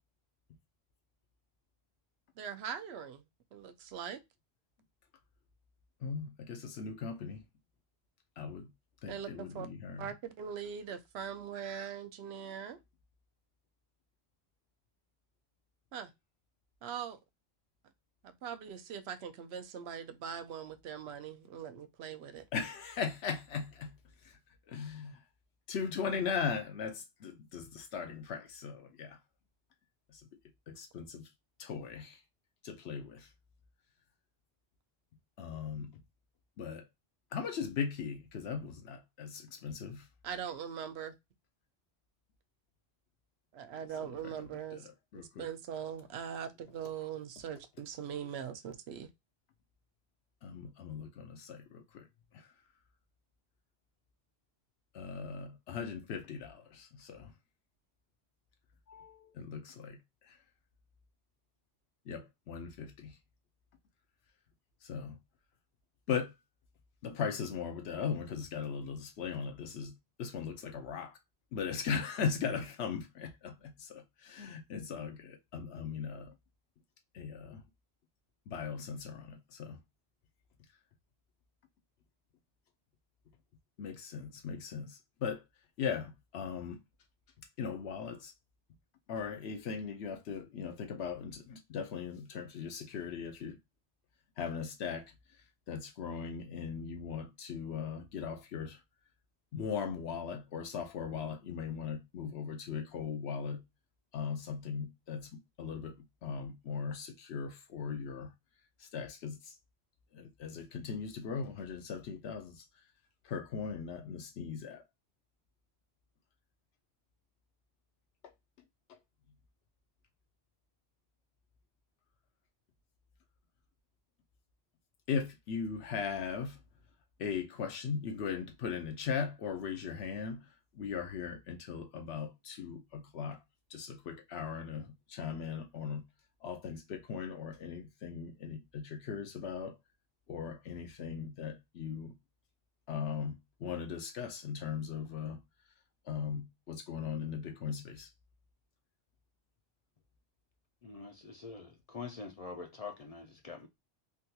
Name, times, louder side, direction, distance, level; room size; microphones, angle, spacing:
voice 1, 2.4-3.2 3.5-4.2 9.1-9.7 10.0-12.8 15.9-16.1 16.8-17.2 18.2-22.4 40.2-41.1 43.5-44.9 45.4-49.1, right 8 dB, 75° right, 0.9 m, -41 dB
voice 2, 6.0-7.4 8.4-8.7 9.0-10.1 22.5-23.9 24.2-24.3 24.7-25.2 25.7-29.2 30.1-30.2 30.7-31.3 31.6-32.2 32.6-33.3 35.4-35.9 36.6-36.9 37.3-40.1 44.2-44.4 44.7-44.8 45.1-45.5 50.4-52.1 52.3-52.5 54.9-57.3 58.9-60.0 60.3-60.4 62.1-63.1 64.8-65.2 66.1-66.3 67.0-71.2 71.5-76.3 77.1-77.6 78.5-79.8 83.8-85.4 85.8-86.8 87.6-88.3 89.1-93.6 94.4-95.1 95.7-98.8 99.5-103.6 104.1-108.3 108.8-109.5 110.1-112.6 113.2-114.8 118.9-119.0 125.1-126.6 127.2-130.5 130.7-133.4 133.7-136.0 136.4-139.8 140.3-142.1 142.9-145.4 146.1-148.1, left 6 dB, 85° left, 0.9 m, -38 dB
voice 3, 150.8-153.7, left 4 dB, 55° left, 0.4 m, -45 dB
3.6 x 2.2 x 2.7 m
omnidirectional pair, 1.1 m